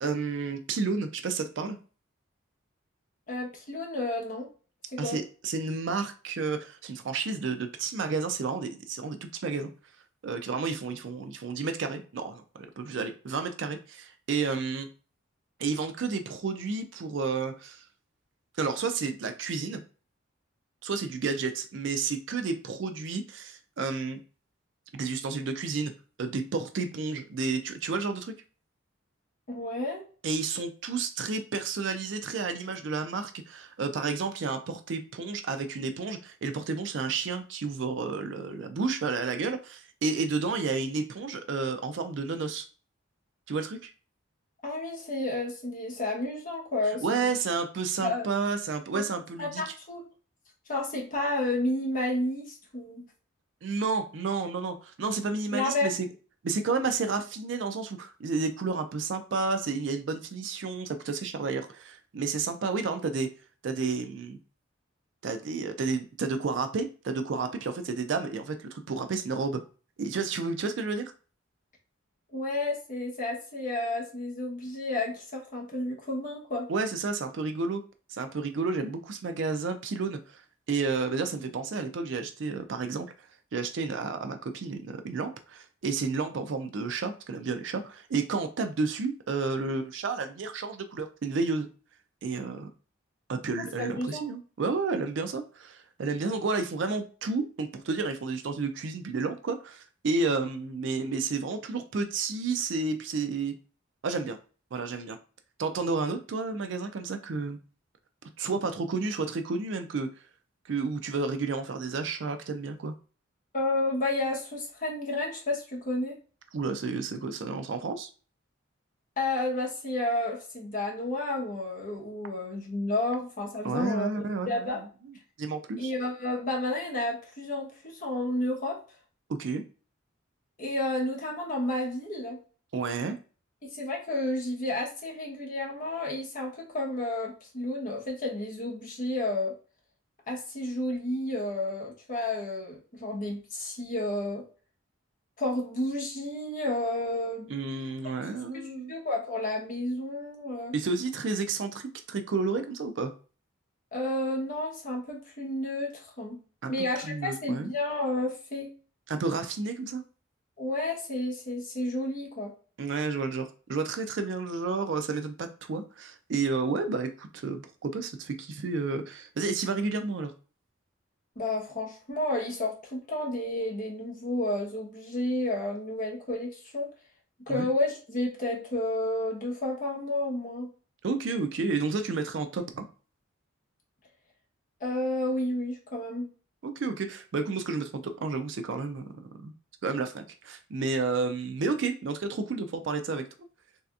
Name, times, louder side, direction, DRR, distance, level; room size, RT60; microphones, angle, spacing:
voice 1, 0.0-1.8 5.0-9.7 10.2-14.9 15.6-17.8 18.6-19.8 20.8-24.2 24.9-25.9 26.2-28.3 30.2-42.7 43.5-43.9 46.9-49.7 53.6-56.1 56.4-63.3 63.6-64.4 65.2-69.6 70.0-71.1 76.7-77.8 78.1-80.4 80.7-83.1 83.5-91.7 92.2-92.7 93.3-103.5 104.0-104.4 104.7-105.2 105.6-107.6 108.4-110.1 110.7-112.9 116.5-118.1 123.6-125.9 129.3-129.6 132.7-133.2 147.5-148.9 150.7-153.1 156.6-157.7 159.1-160.0 162.8-170.3 177.5-177.7 181.0-182.9 186.6-189.1 189.4-189.5 189.8-193.3, right 4 dB, 65° right, 8 dB, 0.4 m, -31 dB
voice 2, 3.3-4.5 4.9-5.2 29.5-30.1 44.6-47.3 48.0-48.3 48.9-49.0 49.4-50.0 50.7-53.0 55.5-55.9 72.3-76.7 93.8-94.2 113.5-116.2 119.2-124.8 125.8-128.8 130.6-132.4 133.6-139.6 140.3-144.4 145.4-147.5 148.0-150.7 153.9-156.4 156.7-158.7 160.6-162.5 171.4-176.9 177.5-180.7 184.8-186.3, left 1 dB, 45° left, -1 dB, 0.9 m, -31 dB
3.3 x 2.7 x 2.4 m, 0.37 s
head